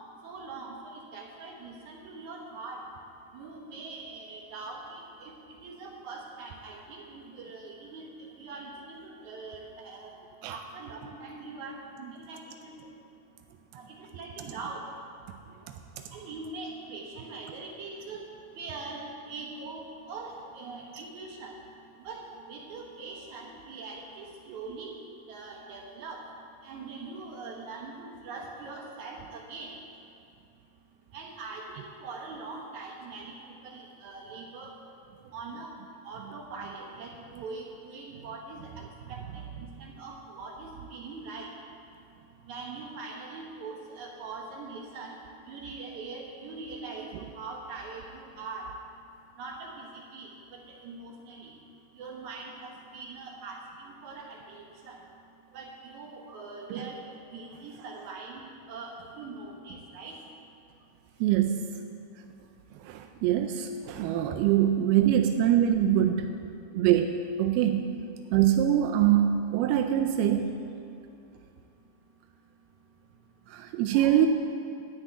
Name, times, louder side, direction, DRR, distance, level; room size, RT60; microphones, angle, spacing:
voice 1, 0.2-2.8 3.3-5.3 5.6-10.1 10.5-12.7 13.7-14.8 16.1-18.2 18.6-19.8 20.1-21.6 22.0-24.9 25.3-26.2 26.6-29.8 31.1-34.7 35.3-35.7 36.0-38.7 39.1-41.5 42.5-45.2 45.5-48.7 49.4-51.5 52.0-55.0 55.5-57.0 57.3-58.4 58.7-60.1 73.9-74.1, right 3 dB, 65° right, 0 dB, 2.1 m, -42 dB
voice 2, 61.2-61.7 62.7-66.3 66.7-67.9 68.3-70.6 73.5-74.3, right 11 dB, 85° right, 6 dB, 2.5 m, -24 dB
12.0 x 6.2 x 8.7 m, 2.6 s
omnidirectional pair, 4.4 m